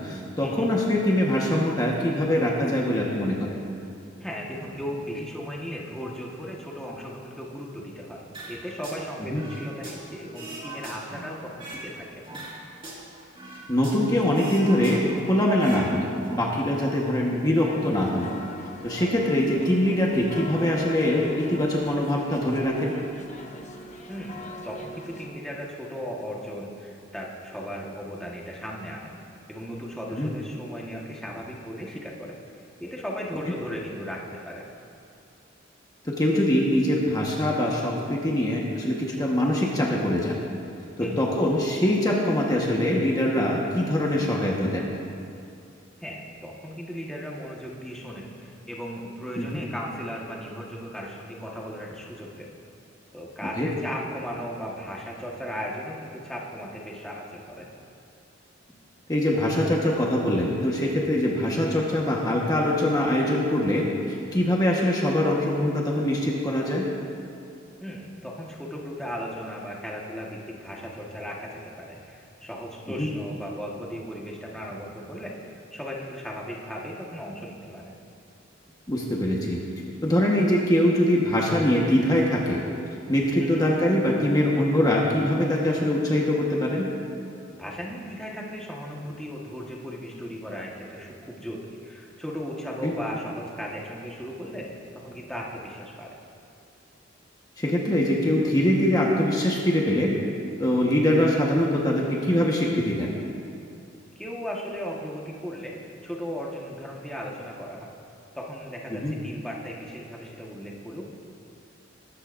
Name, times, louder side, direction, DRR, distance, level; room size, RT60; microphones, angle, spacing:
voice 1, 0.0-3.6 9.3-9.4 13.7-18.3 18.8-22.9 30.1-30.3 36.0-40.4 41.0-44.9 49.4-49.6 53.6-53.7 59.1-66.9 73.0-73.1 78.9-79.6 80.0-82.6 83.1-86.9 92.8-92.9 97.6-100.1 100.6-103.1 108.9-109.1, left 1 dB, 20° left, -3 dB, 1.3 m, -23 dB
voice 2, 4.2-12.2 24.1-29.1 29.5-32.4 32.8-34.6 41.0-41.3 46.0-52.5 53.1-57.7 67.8-78.0 83.4-83.6 87.6-96.2 104.2-107.9 108.3-111.1, equal, 5° left, -4 dB, 1.4 m, -36 dB
sound 1, 8.3-9.0 9.3-11.9 12.2-14.1 14.3-15.8 16.1-16.3, right 2 dB, 25° right, 2.5 m, -40 dB
sound 2, 17.6-25.3, left 1 dB, 35° left, 1.0 m, -41 dB
22.0 x 13.0 x 2.6 m, 2.5 s
head